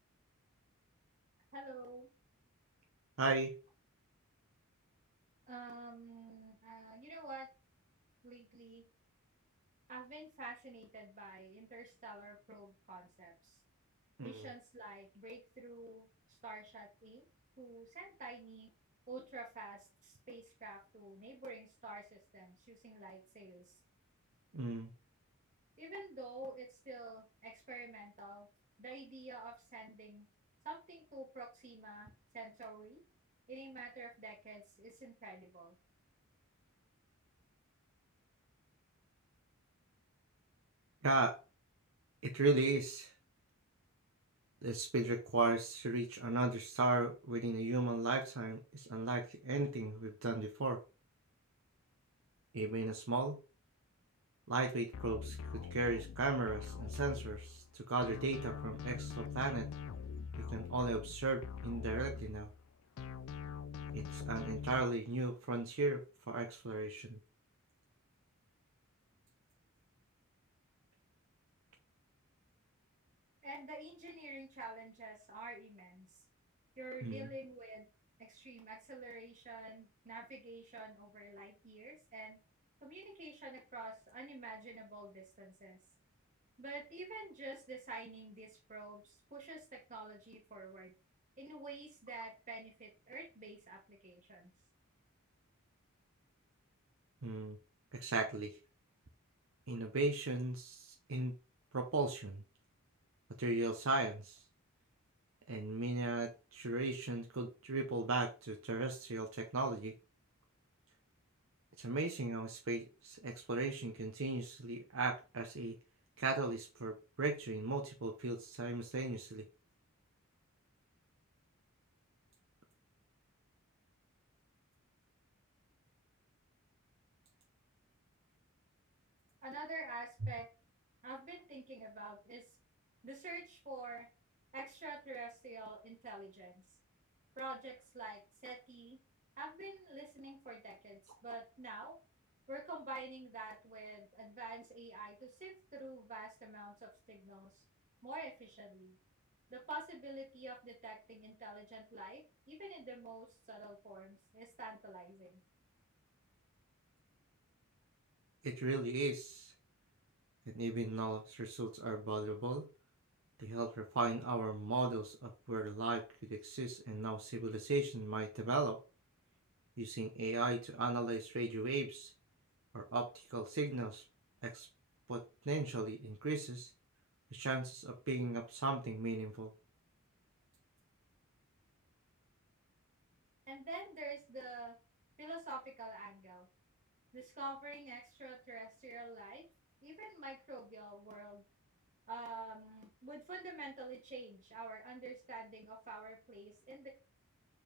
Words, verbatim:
Hello. Hi. Um, uh, you know what? Lately, I've been fascinated by interstellar probe concepts. Mm, Missions like Breakthrough, Starshot eight, who sent tiny, ultra-fast spacecraft to neighboring star systems using light sails. mm, Even though it's still experimental, the idea of sending something to Proxima Centauri in a matter of decades is incredible. yeah, it really is. The speed required to reach another star within a human lifetime is unlike anything we've done before. Even a small, lightweight probes could carry cameras and sensors to gather data from exoplanet we can only observe indirectly now. It's an entirely new frontier for exploration. And the engineering challenges are immense. You're Mm, dealing with extreme acceleration, navigation over light years, and communication across unimaginable distances. But even just designing these probes pushes technology forward in ways that benefit Earth based applications. mm, exactly. Innovations in propulsion, material science, and miniaturization could ripple back to terrestrial technology. It's amazing how space exploration continuously acts as a catalyst for breakthrough in multiple fields simultaneously. Another aspect I've been thinking about is the search for extraterrestrial intelligence. Projects like SETI have been listening for decades, but now we're combining that with advanced A I to sift through vast amounts of signals more efficiently. The possibility of detecting intelligent life, even in the most subtle forms, is tantalizing. It really is, and even though its results are valuable, they help refine our models of where life could exist and how civilization might develop. Using A I to analyze radio waves or optical signals exponentially increases the chances of picking up something meaningful. And then there's the philosophical angle. Discovering extraterrestrial life, even microbial world, um, would fundamentally change our understanding of our place in the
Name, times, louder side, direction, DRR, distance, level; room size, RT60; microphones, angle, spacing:
voice 1, 1.5-2.1 5.5-7.5 8.2-8.9 9.9-13.6 14.2-16.1 16.4-17.2 17.6-18.7 19.1-23.7 25.8-28.5 28.8-30.3 30.6-33.0 33.5-35.7 73.4-76.1 76.8-77.9 78.2-82.4 82.8-85.8 86.6-90.9 91.4-94.5 129.4-130.5 131.0-132.4 133.0-134.1 134.5-136.6 137.4-139.0 139.4-142.0 142.5-147.6 148.0-149.0 149.5-152.2 152.5-155.4 183.5-184.8 185.2-186.5 187.1-189.4 189.8-191.4 192.1-196.9, right 2 dB, 35° right, 0 dB, 2.0 m, -49 dB
voice 2, 3.2-3.5 14.2-14.5 24.5-24.9 41.0-41.3 42.2-43.1 44.6-50.8 52.5-53.4 54.5-59.7 60.5-62.5 63.9-67.2 77.0-77.3 97.2-97.6 97.9-98.6 99.7-101.3 101.7-102.4 103.4-104.4 105.5-109.9 111.8-115.8 116.2-119.4 158.4-159.5 160.5-162.7 163.4-166.0 166.3-168.8 169.8-172.1 172.7-174.0 174.4-174.7 175.1-176.7 177.3-179.5, right 2 dB, 65° right, 3 dB, 0.8 m, -36 dB
sound 1, 54.9-57.7 58.0-62.7 63.0-64.8, left 6 dB, 70° left, 0.3 m, -44 dB
6.7 x 4.5 x 3.5 m, 0.32 s
head